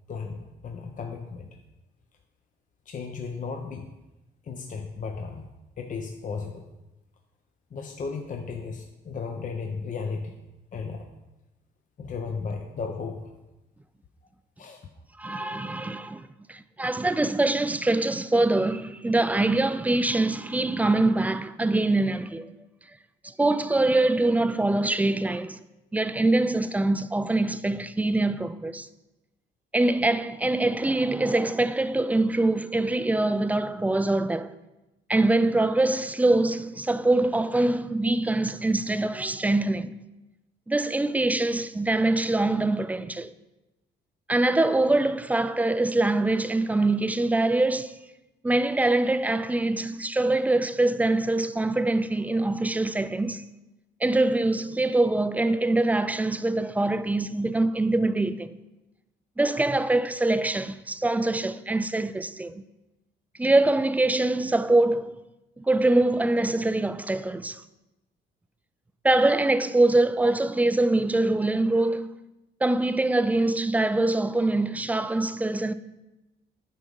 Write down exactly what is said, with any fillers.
to him and a commitment. Change will not be instant, but uh, it is possible. The story continues grounded in reality and uh, driven by the hope. As the discussion stretches further, the idea of patience keep coming back again and again. Sports careers do not follow straight lines, yet Indian systems often expect linear progress. And ath- an athlete is expected to improve every year without pause or depth. And when progress slows, support often weakens instead of strengthening. This impatience damages long term potential. Another overlooked factor is language and communication barriers. Many talented athletes struggle to express themselves confidently in official settings. Interviews, paperwork, and interactions with authorities become intimidating. This can affect selection, sponsorship, and self esteem. Clear communication support could remove unnecessary obstacles. Travel and exposure also plays a major role in growth. Competing against diverse opponents sharpens skills and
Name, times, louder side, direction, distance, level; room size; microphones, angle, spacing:
voice 1, 0.1-1.6 2.9-3.9 4.4-5.5 5.8-6.7 7.7-10.3 10.7-11.1 12.0-13.3 14.6-14.9, left 5 dB, 40° left, 0.6 m, -35 dB
voice 2, 15.2-22.5 23.2-25.6 25.9-28.9 29.7-34.5 35.1-39.9 40.7-43.3 44.3-48.0 48.4-53.4 54.0-58.5 59.4-62.6 63.4-65.2 65.6-67.6 69.0-72.2 72.6-75.7, right 2 dB, 10° right, 0.3 m, -24 dB
8.4 x 3.6 x 5.4 m
cardioid pair, 90°, 20 cm